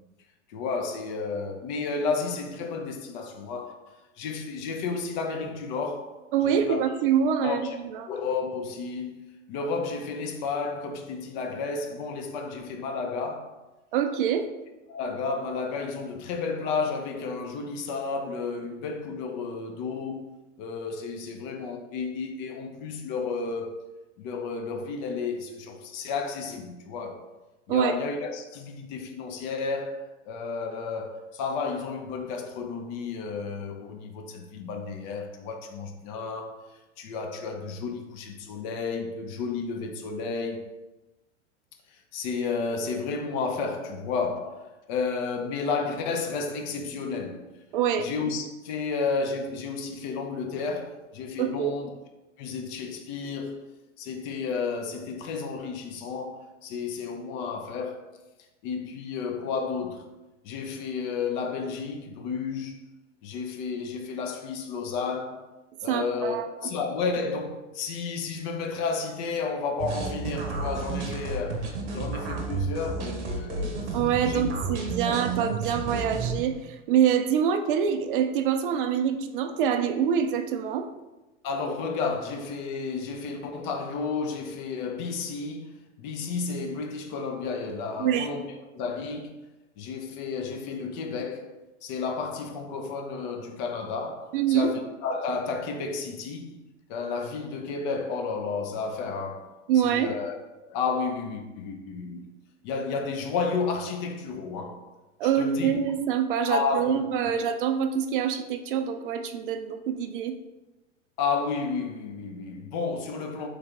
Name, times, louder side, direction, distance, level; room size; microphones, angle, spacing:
voice 1, 0.5-3.7 4.2-6.1 6.5-6.9 7.4-7.8 8.1-9.2 9.5-13.6 14.9-20.3 20.6-23.9 24.2-27.4 27.7-36.6 37.0-40.8 41.9-47.5 48.0-51.9 52.4-53.6 54.0-58.1 58.6-60.0 60.4-62.8 63.2-65.5 65.8-74.0 74.3-74.4 75.0-75.2 81.4-89.3 89.8-91.6 91.8-96.6 96.9-99.5 99.8-102.3 102.6-104.9 105.2-105.8 106.5-107.1 111.2-113.5, left 4 dB, 40° left, 0.5 m, -32 dB
voice 2, 6.3-8.1 13.9-14.5 27.7-27.9 47.7-48.1 51.4-51.8 65.9-66.5 73.9-80.9 88.0-88.3 94.3-94.7 99.7-100.2 105.2-110.3, right 8 dB, 45° right, 0.4 m, -25 dB
sound 1, 69.8-76.5, right 4 dB, 65° right, 0.8 m, -31 dB
3.2 x 3.2 x 3.6 m
figure-of-eight pair, 95°, 38 cm